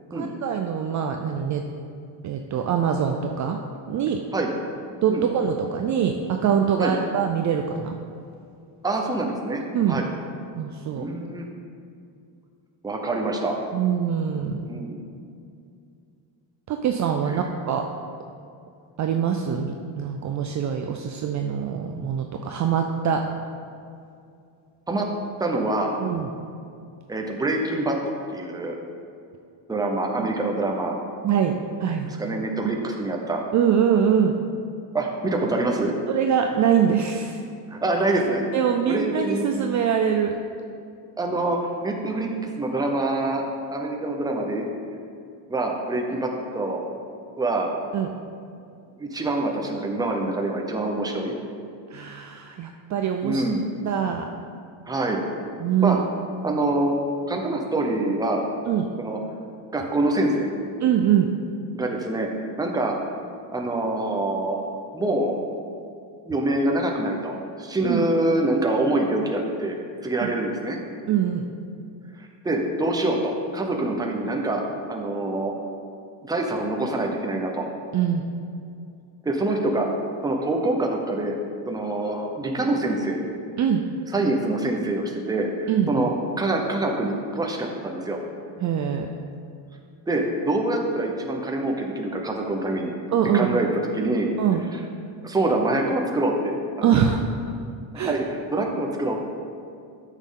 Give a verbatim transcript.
海外の、まあ、何ね、えっと、アマゾンとかに、はい。ドットコムとかにアカウントがあれはい。ば見れるかな。ああ、そうなんですね。はい。うん。あ、うーそん。わかりました。う。うーん。うん。たけさんはなんかありますみなんか面白いおすすめのものとか、ハマった。ハマったのは、うん。えっと、ブレイキンバッドっていうドラマ、アメリカのドラマはい、はい。ですかね、ネットフリックスにあった。うんうんうん。あ、見たことあります？それがないんです。あ、ないですね。でもみんなにブレイキン、勧められる。あの、ネットフリックスのドラマ、アメリカのドラマでは、ブレイキンバッドは、うん。一番私の中、今までの中では一番面白い。あーやっぱり面白いうん。んだ。はい。うん。まあ、あの、簡単なストーリーは、うん。その、学校の先生うんうん。がですね、なんか、あのもう余命が長くないと、死うん。ぬなんか重い病気だって告げられるんですね。うんうん。で、どうしようと。家族のためになんか、あの財産を残さないといけないなと。うん。で、その人が、その高校かどっかで、その理科の先生、うん。サイエンスの先生をしてて、うん。その科学、科学に詳しかったんですよ。へえ。で、どうやったら一番金儲けできるか、家族のためにっうんうん。て考えたときに、うん。そうだ、麻薬を作ろうって、あの、はい、ドラッグを作ろう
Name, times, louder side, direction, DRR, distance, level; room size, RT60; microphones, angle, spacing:
voice 1, 0.1-1.6 2.2-3.6 3.9-4.2 5.0-8.0 9.7-10.0 10.6-11.1 13.7-14.7 16.7-17.9 19.0-23.3 26.0-26.3 30.2-30.3 31.2-32.1 32.6-32.7 33.5-34.3 36.1-37.4 38.5-40.4 47.9-48.1 51.9-53.4 53.8-54.3 55.6-56.0 58.7-58.9 60.8-61.3 67.8-68.0 70.2-70.3 71.1-71.4 77.9-78.3 83.6-83.8 85.7-86.1 88.6-89.1 93.1-93.7 94.4-94.6 96.8-97.4 98.0-98.1, right 8 dB, 40° right, 4 dB, 0.5 m, -23 dB
voice 2, 8.8-9.6 9.9-10.1 10.9-11.5 12.8-13.6 14.6-15.0 17.3-17.4 24.9-25.1 25.4-25.9 27.1-28.0 28.3-28.8 29.7-30.9 32.2-33.4 34.9-35.9 37.7-38.4 38.9-39.6 41.2-42.3 42.6-43.4 43.7-44.7 45.5-46.8 47.4-47.7 49.0-51.3 53.2-53.6 54.9-55.2 55.8-56.0 56.4-57.0 57.3-58.4 59.0-59.2 59.7-60.5 61.7-62.3 62.6-63.0 63.5-64.6 64.9-65.4 66.3-69.8 70.0-70.8 72.2-74.6 74.9-75.5 76.2-77.7 79.2-79.9 80.2-81.3 81.7-83.2 84.1-88.2 90.1-92.9 93.3-94.3 95.2-97.0 97.9-99.2, right 2 dB, 10° right, 1 dB, 0.7 m, -25 dB
12.5 x 6.4 x 3.8 m, 2.5 s
cardioid pair, 170°, 45 cm